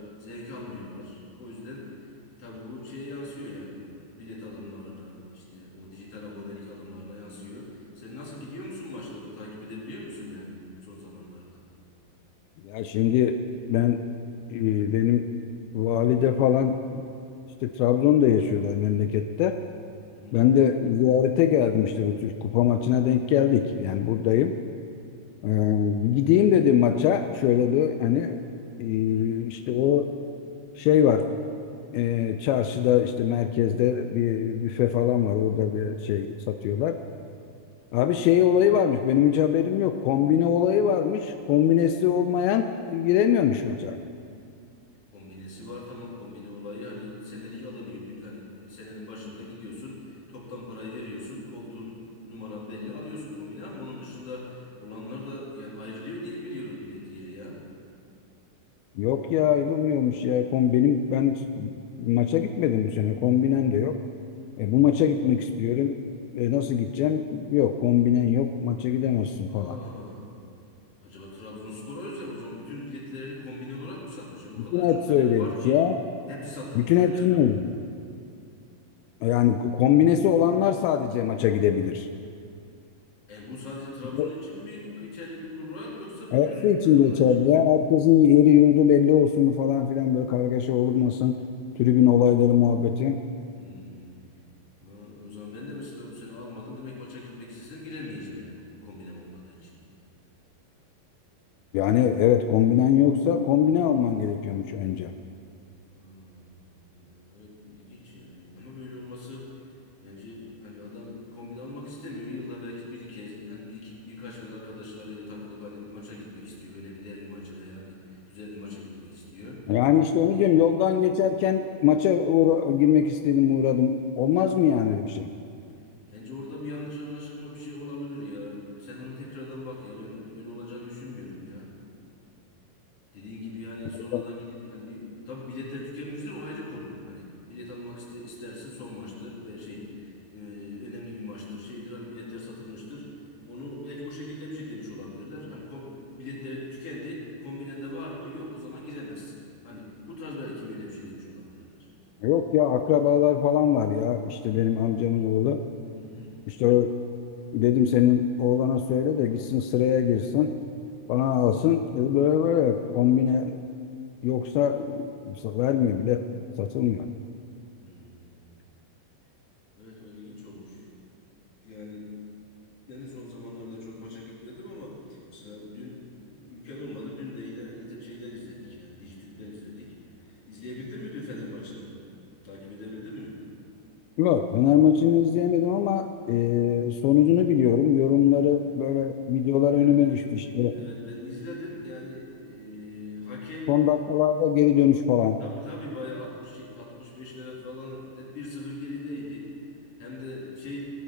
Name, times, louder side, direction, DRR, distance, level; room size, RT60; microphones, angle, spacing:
voice 1, 0.0-1.9 2.3-11.6 20.1-20.4 28.9-29.3 45.1-57.6 69.5-70.2 71.0-75.8 76.3-77.5 83.3-87.6 93.5-94.1 94.8-99.8 105.9-106.6 106.9-109.5 110.0-119.6 120.3-120.5 126.1-131.7 133.1-143.1 143.4-151.9 155.9-156.3 167.8-168.4 169.8-170.8 171.6-172.1 172.9-179.9 180.2-181.9 182.4-183.4 188.3-188.6 189.7-190.2 190.7-193.7 195.4-200.8, left 2 dB, 40° left, -4 dB, 3.1 m, -40 dB
voice 2, 12.6-13.4 13.7-14.0 14.5-15.3 15.7-17.0 17.6-19.6 20.3-24.5 25.4-28.4 28.8-30.1 30.8-31.2 31.9-37.0 37.9-44.0 59.0-61.7 62.0-64.0 64.6-66.0 66.3-69.8 74.7-76.0 76.8-77.7 79.2-82.1 84.2-84.3 86.3-91.4 91.8-93.2 101.7-105.1 119.7-125.3 134.1-134.2 152.2-155.6 156.5-156.9 157.5-160.5 161.1-163.6 164.2-166.2 166.6-167.1 184.2-190.8 193.7-195.4, left 10 dB, 85° left, 7 dB, 2.1 m, -22 dB
18.0 x 12.0 x 4.4 m, 2.4 s
omnidirectional pair, 4.9 m